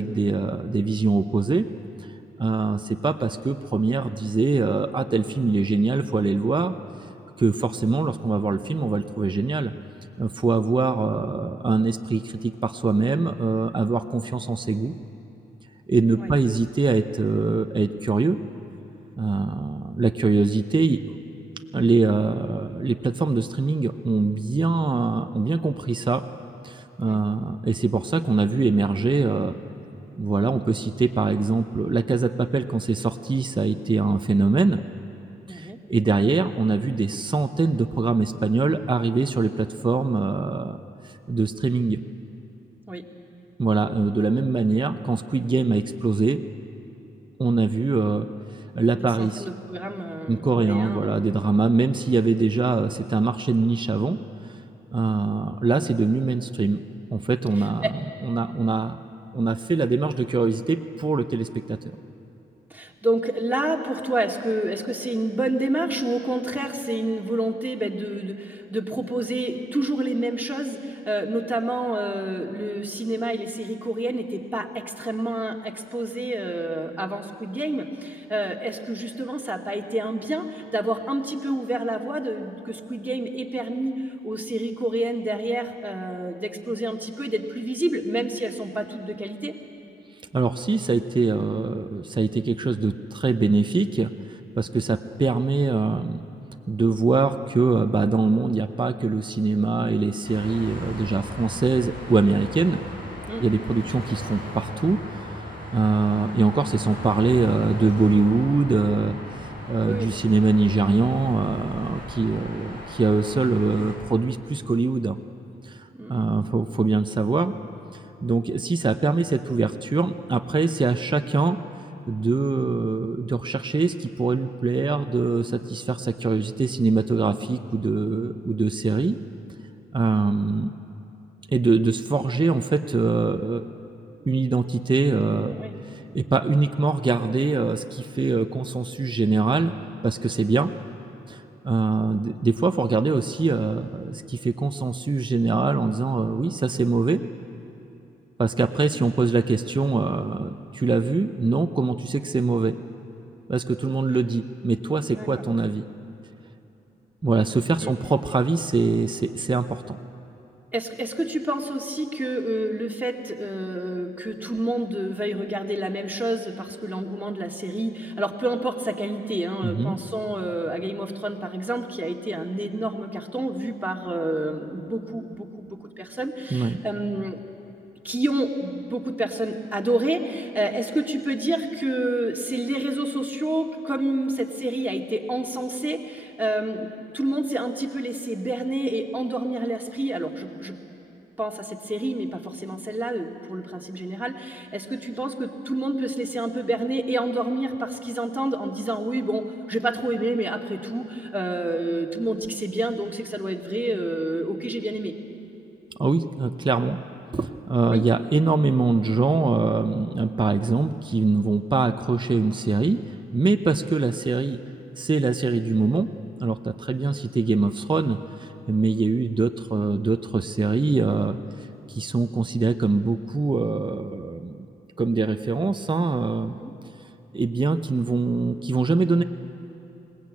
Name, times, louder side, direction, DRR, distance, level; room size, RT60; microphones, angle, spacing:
voice 1, 0.0-1.7 2.0-2.1 2.4-6.7 7.4-9.7 10.2-14.9 15.9-18.4 19.2-21.2 21.7-26.2 26.6-29.6 30.2-34.8 35.5-40.8 41.0-42.0 43.6-46.4 47.4-48.3 48.5-49.4 50.3-54.6 54.9-56.8 57.1-57.9 58.2-59.0 59.3-62.0 90.3-96.2 96.7-102.8 103.4-105.5 105.7-115.2 115.6-117.5 117.9-121.6 122.1-129.2 129.9-130.7 131.5-133.6 134.3-135.5 135.8-139.7 140.0-140.7 141.3-147.2 148.4-152.8 153.5-155.9 157.2-160.0 169.6-169.9 176.5-176.8 206.0-207.0 207.3-214.6 215.0-216.1 216.4-221.4 221.9-224.7 225.0-226.6 227.3-229.2, right 3 dB, 25° right, 8 dB, 0.8 m, -23 dB
voice 2, 35.5-35.8 42.9-43.0 49.0-51.2 57.8-58.0 62.7-89.5 103.3-103.4 103.8-103.9 109.8-110.2 116.0-116.4 135.1-135.8 155.1-155.4 157.8-157.9 160.7-177.4 178.0-186.9 187.1-190.8 191.4-205.1 207.9-208.0 226.5-226.7, right 1 dB, 10° right, 0 dB, 2.4 m, -28 dB
sound 1, 100.2-113.9, left 1 dB, 80° left, 6.8 m, -37 dB
21.0 x 18.0 x 8.6 m, 3.0 s
cardioid pair, 60°, 19 cm